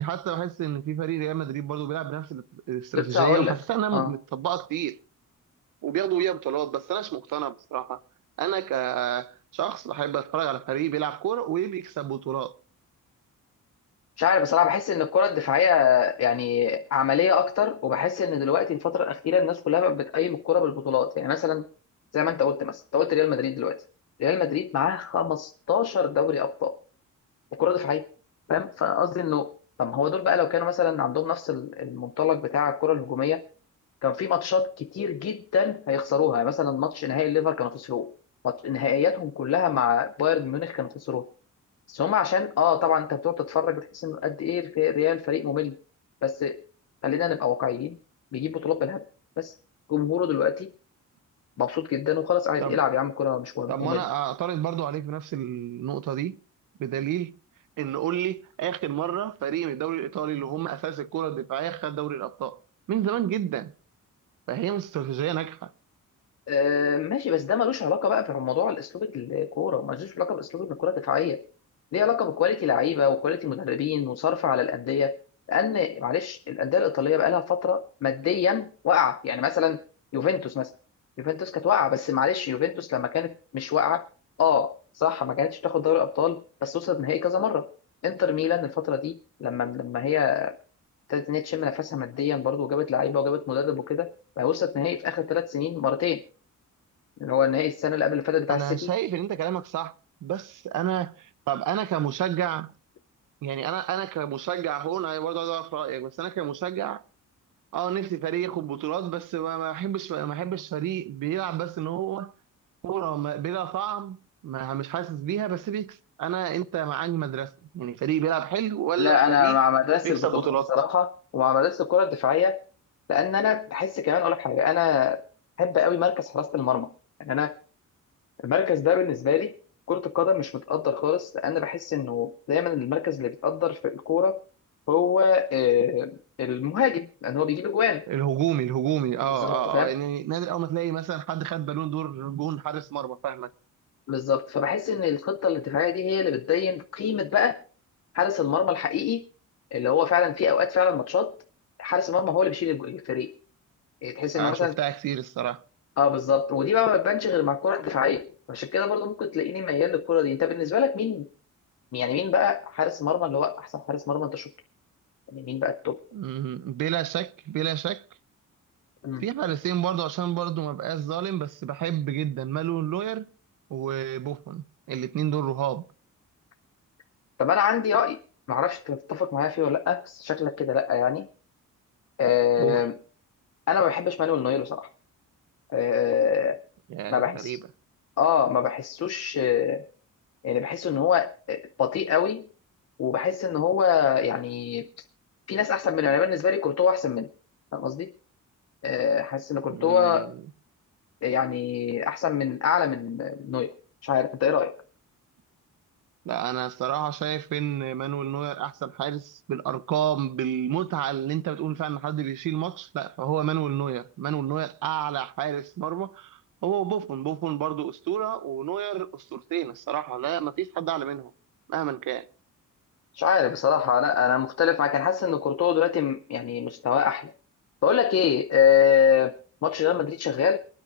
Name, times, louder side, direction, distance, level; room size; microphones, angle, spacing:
voice 1, 0.0-5.0 5.8-8.0 8.4-12.6 52.6-52.8 53.7-56.4 56.8-57.4 57.8-62.6 62.9-63.7 64.5-65.7 98.5-99.9 100.2-102.7 103.4-107.0 107.7-112.3 112.8-114.2 114.4-119.6 120.0-120.7 138.1-143.5 154.3-155.6 166.1-168.0 169.2-173.3 173.7-175.8 182.6-182.8 186.9-187.6 199.7-200.4 206.2-221.3 221.7-222.3, right 11 dB, 80° right, 0.7 m, -29 dB
voice 2, 3.0-3.6 3.9-4.1 14.2-21.7 22.1-23.8 24.2-26.8 27.5-28.1 28.5-29.5 29.8-33.4 34.0-38.1 38.4-41.3 41.9-45.7 46.2-46.6 47.0-48.0 48.3-49.0 49.4-49.6 49.9-50.7 51.6-54.0 66.5-71.4 71.9-75.2 75.5-79.8 80.1-80.7 81.2-84.1 84.4-87.7 88.0-90.6 91.1-94.1 94.4-96.2 97.2-98.9 119.0-122.6 123.1-125.2 125.6-126.9 127.2-127.6 128.4-129.5 129.9-134.4 134.9-138.0 139.4-139.9 144.1-147.6 148.1-149.2 149.7-151.4 151.8-153.3 154.0-154.8 156.0-161.3 161.9-164.5 165.3-166.0 169.0-169.2 177.4-178.2 178.5-181.3 182.2-183.0 183.7-184.9 185.7-186.6 187.1-187.6 188.2-189.9 190.4-192.4 193.0-194.8 195.5-197.3 197.7-198.1 198.8-200.3 201.2-203.7 204.0-204.8 223.1-227.3 227.8-230.6, left 8 dB, 55° left, 0.6 m, -24 dB
28.0 x 9.6 x 2.5 m
cardioid pair, 120°, 32 cm